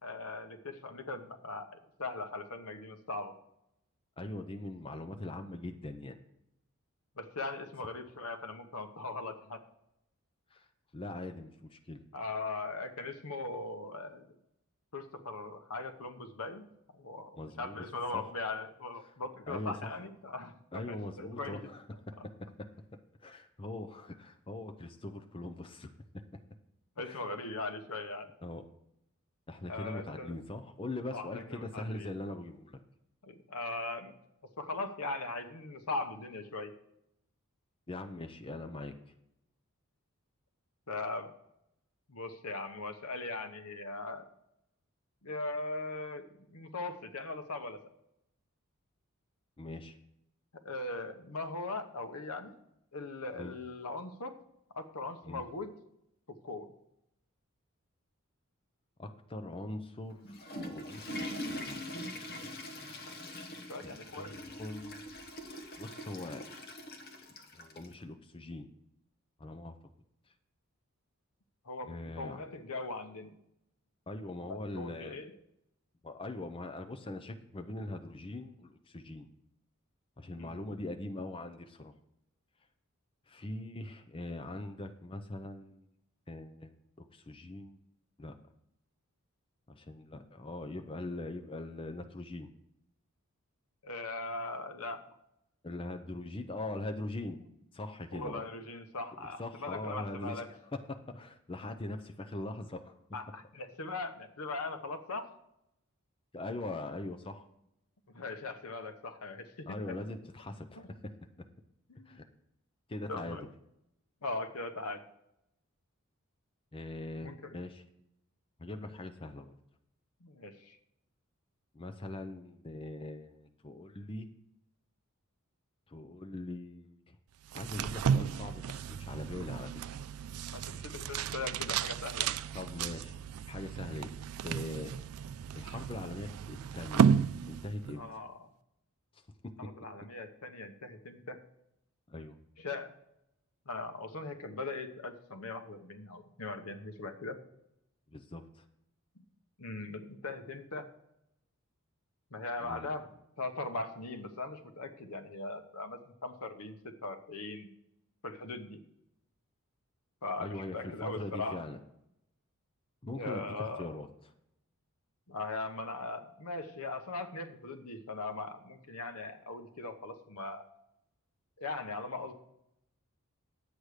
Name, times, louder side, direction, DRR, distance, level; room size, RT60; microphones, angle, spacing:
voice 1, 0.0-3.3 7.2-9.6 12.1-14.3 14.9-16.7 16.9-22.0 27.0-28.3 29.7-30.4 31.1-32.1 33.2-34.1 34.6-36.8 40.9-41.3 42.1-44.2 45.2-47.8 50.6-52.5 52.9-54.3 54.7-55.8 56.3-56.7 63.7-64.4 71.6-73.3 74.5-75.4 80.4-80.7 93.8-95.0 98.1-100.5 103.1-105.3 108.1-110.0 110.8-110.9 111.9-112.2 113.1-113.5 114.2-115.0 117.2-117.6 120.2-120.8 130.5-132.3 137.9-138.4 139.6-141.4 142.6-142.9 143.7-147.4 149.2-149.3 149.6-150.9 152.3-157.7 158.2-158.8 160.2-161.6 163.2-163.9 165.3-170.7 171.6-172.3, left 3 dB, 80° left, 8 dB, 1.0 m, -40 dB
voice 2, 4.2-6.2 10.5-10.7 10.9-12.0 17.4-17.8 18.1-18.2 19.5-20.0 20.7-21.8 22.2-22.7 23.2-25.9 27.0-27.2 28.4-28.6 29.5-32.8 37.9-38.9 49.6-50.0 53.3-53.5 55.2-55.4 59.0-61.8 63.8-65.0 65.8-66.5 67.5-68.7 69.4-69.8 71.8-72.4 74.1-75.2 76.0-79.3 80.2-81.9 83.3-85.8 86.3-86.7 87.1-87.8 88.2-88.3 89.7-92.5 95.6-97.4 97.7-98.4 99.4-103.0 106.3-107.4 109.7-111.1 112.1-112.2 112.9-113.4 116.7-117.8 118.6-119.5 121.7-124.3 125.9-127.0 127.5-129.8 132.5-133.1 133.5-134.1 134.4-135.0 135.5-137.1 137.5-138.0 139.1-139.7 142.1-142.4 148.1-148.6 152.6-152.9 160.4-161.8 163.0-164.1, left 2 dB, 25° left, 7 dB, 0.6 m, -42 dB
Water / Toilet flush, 60.1-67.9, left 1 dB, 45° left, 1.2 m, -43 dB
sound 1, 127.5-138.0, right 7 dB, 75° right, 0.3 m, -33 dB
10.5 x 8.0 x 4.9 m, 0.80 s
head